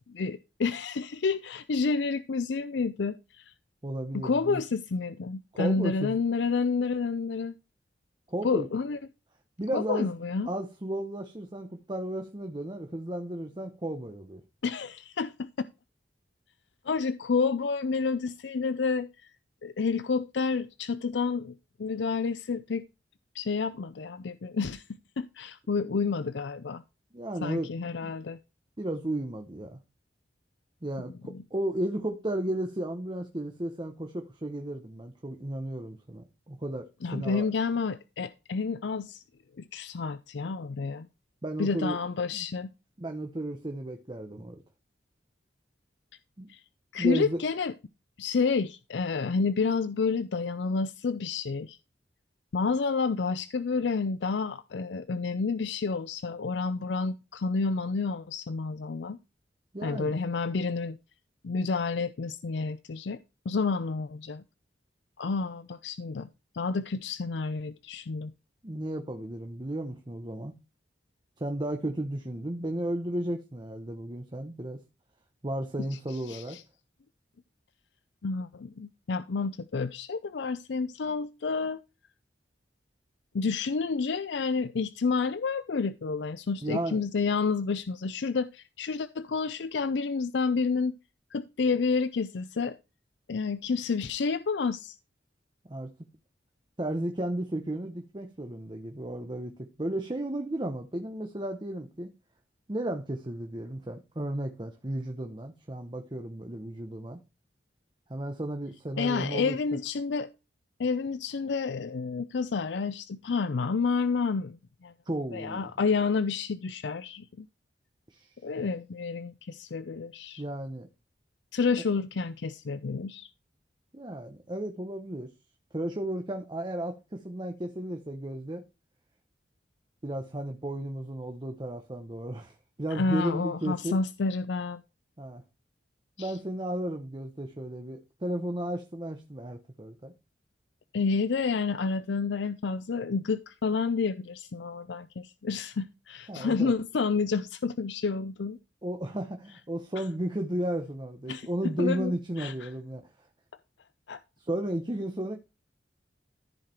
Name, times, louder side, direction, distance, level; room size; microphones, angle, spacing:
voice 1, 0.1-3.5 4.1-7.5 8.4-9.0 9.7-10.5 14.6-15.5 16.9-19.1 19.6-21.5 21.8-22.8 23.3-24.8 25.2-26.8 27.4-28.4 31.3-31.4 37.0-39.2 39.6-41.1 41.6-42.7 46.5-46.6 46.9-47.7 48.2-51.8 52.5-59.2 59.8-61.0 61.4-63.2 63.5-64.4 65.2-66.3 66.5-68.3 75.9-76.6 78.2-81.8 83.3-90.9 91.3-92.8 93.3-94.9 109.0-110.3 110.8-114.9 115.3-117.5 118.4-120.4 121.5-123.3 132.9-134.8 136.2-136.3 140.9-148.6 150.0-150.1 151.3-151.5 151.8-152.1 152.4-152.7 154.1-154.2, left 4 dB, 80° left, 0.5 m, -29 dB
voice 2, 3.8-4.6 5.5-6.1 8.3-8.7 9.6-10.1 10.5-14.4 27.1-27.7 28.0-28.2 28.8-29.8 30.8-37.5 41.4-42.0 42.3-42.5 43.0-44.6 46.4-46.5 47.0-47.4 59.7-60.1 68.6-70.5 71.4-74.8 75.4-76.6 86.6-87.0 95.7-95.9 96.8-102.1 102.7-107.2 108.1-109.6 115.0-115.7 118.1-118.3 120.4-120.9 123.9-125.3 125.7-128.6 130.0-134.0 135.2-135.4 136.2-140.1 146.3-146.8 148.8-153.0 154.4-155.4, right 1 dB, 25° right, 1.0 m, -34 dB
14.0 x 4.9 x 4.4 m
head